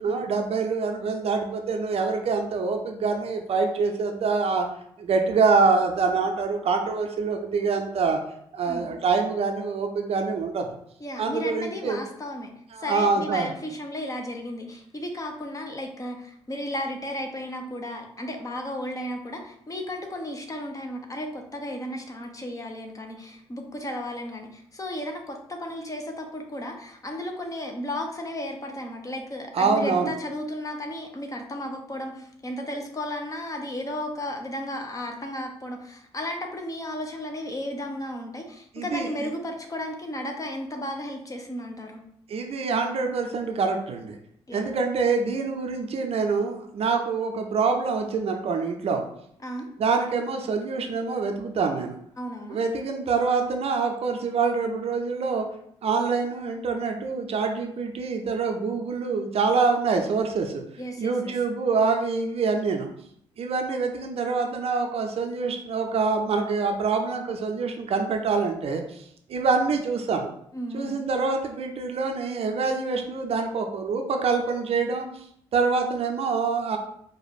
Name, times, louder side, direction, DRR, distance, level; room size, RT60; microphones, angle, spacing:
voice 1, 0.0-4.7 5.0-8.2 8.5-10.7 11.2-12.0 12.7-13.5 29.5-30.1 38.7-39.1 42.3-44.2 44.5-49.0 49.8-52.0 52.5-55.4 55.8-60.6 61.0-62.9 63.4-69.0 69.3-70.3 70.7-75.2 75.5-76.8, right 4 dB, 45° right, 4 dB, 0.6 m, -25 dB
voice 2, 11.0-12.5 12.8-42.0 44.5-44.7 49.4-49.7 52.2-52.6 60.8-61.3 70.5-71.0, left 1 dB, 25° left, 3 dB, 0.9 m, -34 dB
4.8 x 2.4 x 4.1 m, 0.69 s
figure-of-eight pair, 40°, 14 cm